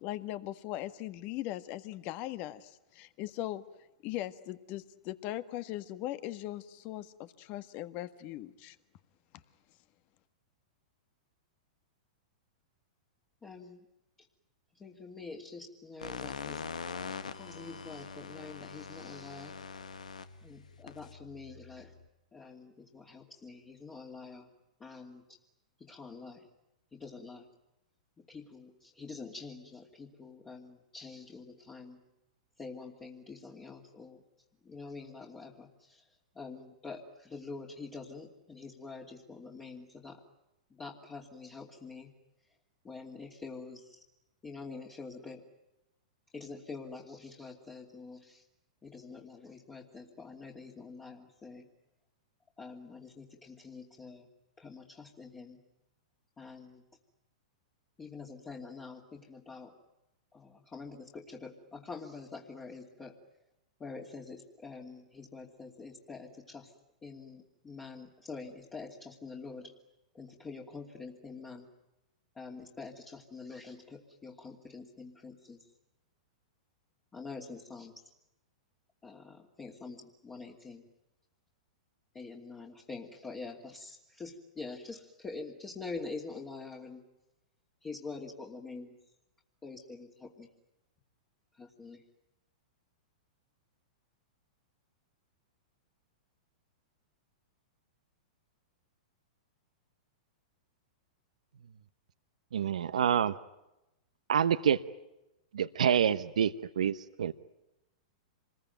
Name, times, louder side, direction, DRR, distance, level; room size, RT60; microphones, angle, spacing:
voice 1, 0.0-3.6 4.0-8.8, left 14 dB, 45° left, 12 dB, 1.6 m, -39 dB
voice 2, 13.4-13.9 14.7-16.6 17.4-19.6 20.4-21.9 22.3-24.5 24.8-25.4 25.8-26.5 26.9-27.5 28.2-32.0 32.6-34.2 34.6-40.2 40.7-42.1 42.8-44.0 44.4-45.4 46.3-48.4 48.8-51.7 52.6-54.3 54.6-55.6 56.4-56.8 58.0-59.8 60.3-63.2 63.8-66.7 67.0-69.7 70.1-71.7 72.3-75.7 77.1-78.0 79.0-80.8 82.1-87.0 87.8-89.0 89.6-90.5 91.6-92.0, left 4 dB, 20° left, -2 dB, 2.8 m, -46 dB
sound 1, 16.0-22.1, left 5 dB, 85° left, 1.6 m, -43 dB
voice 3, 102.5-103.4 104.3-104.8 105.5-107.3, right 8 dB, 75° right, 14 dB, 1.0 m, -27 dB
27.0 x 21.5 x 9.3 m, 0.93 s
hypercardioid pair, 115°, 4 cm